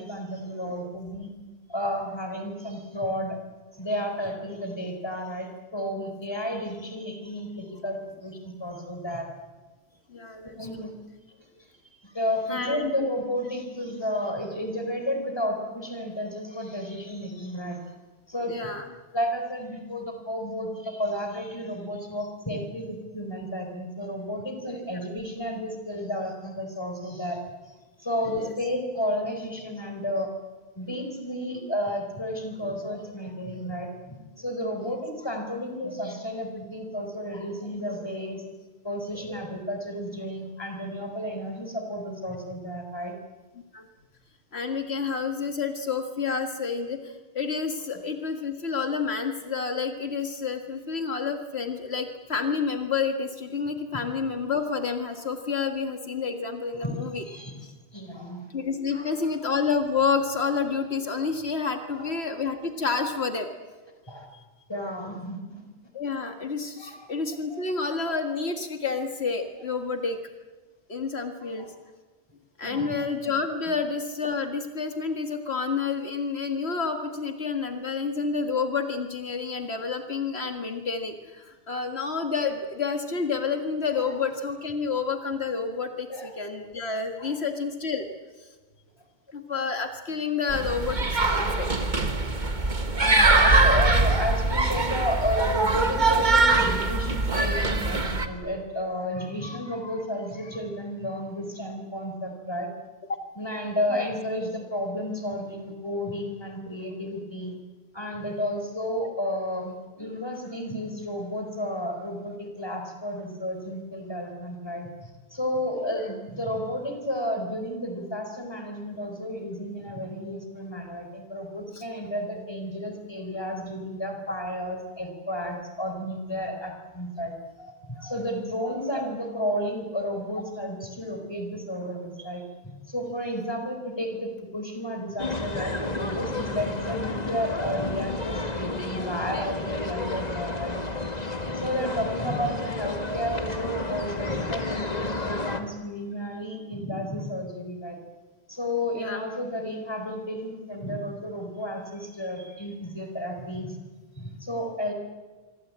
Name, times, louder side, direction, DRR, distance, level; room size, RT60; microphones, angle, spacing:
voice 1, 0.0-1.3 1.7-3.4 3.8-9.3 10.6-10.9 12.0-17.8 18.3-18.6 19.1-27.7 28.0-30.3 30.8-38.4 38.8-43.2 47.9-48.0 56.8-56.9 57.3-57.5 57.9-58.5 58.9-59.3 61.8-62.2 64.1-64.3 64.7-65.6 66.8-67.1 67.5-67.6 71.4-71.7 72.6-72.9 73.6-73.7 84.0-84.1 86.1-86.3 87.2-87.3 93.0-102.7 103.4-107.5 107.9-140.7 141.4-148.0 148.5-153.8 154.2-154.9, equal, 25° left, 4 dB, 4.6 m, -32 dB
voice 2, 10.1-10.9 12.5-12.9 18.5-18.9 28.4-28.5 34.8-35.0 43.7-43.9 44.5-57.2 58.5-63.5 64.3-64.4 65.9-70.2 70.9-71.7 72.6-88.1 88.4-88.5 89.3-91.7 103.9-104.1 121.7-121.8 124.3-124.4 126.3-126.4 141.7-142.0 149.0-149.2, left 5 dB, 80° left, 5 dB, 2.0 m, -29 dB
sound 1, 90.5-98.3, right 3 dB, 45° right, 1.9 m, -22 dB
sound 2, 135.2-145.6, left 2 dB, 40° left, 2.1 m, -31 dB
25.5 x 25.0 x 8.7 m, 1.3 s
omnidirectional pair, 1.1 m